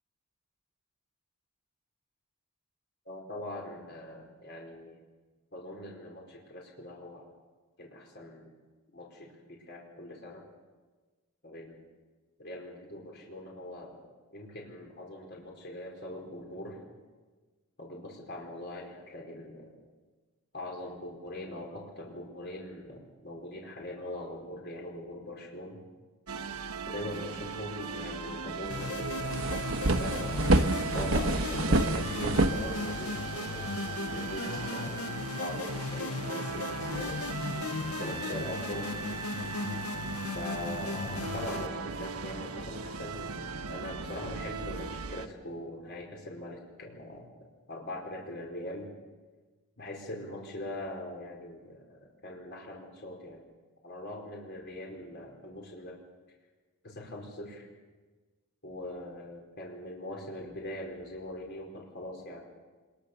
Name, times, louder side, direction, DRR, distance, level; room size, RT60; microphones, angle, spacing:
voice 1, 3.0-5.0 5.5-7.3 7.8-8.5 8.9-10.5 11.4-11.8 12.4-14.1 14.3-16.8 17.8-19.7 20.5-25.8 26.9-33.7 34.1-37.2 38.0-38.9 40.3-43.3 43.7-47.3 47.7-48.9 49.8-53.4 53.8-56.0 56.8-57.6 58.6-62.4, left 1 dB, 50° left, -1 dB, 4.8 m, -42 dB
sound 1, 26.3-45.3, right 4 dB, 85° right, 1.2 m, -38 dB
sound 2, 28.7-41.7, left 4 dB, 80° left, 0.7 m, -37 dB
sound 3, 28.7-28.8 29.1-33.3, right 2 dB, 65° right, 1.1 m, -27 dB
26.0 x 21.5 x 6.8 m, 1.3 s
head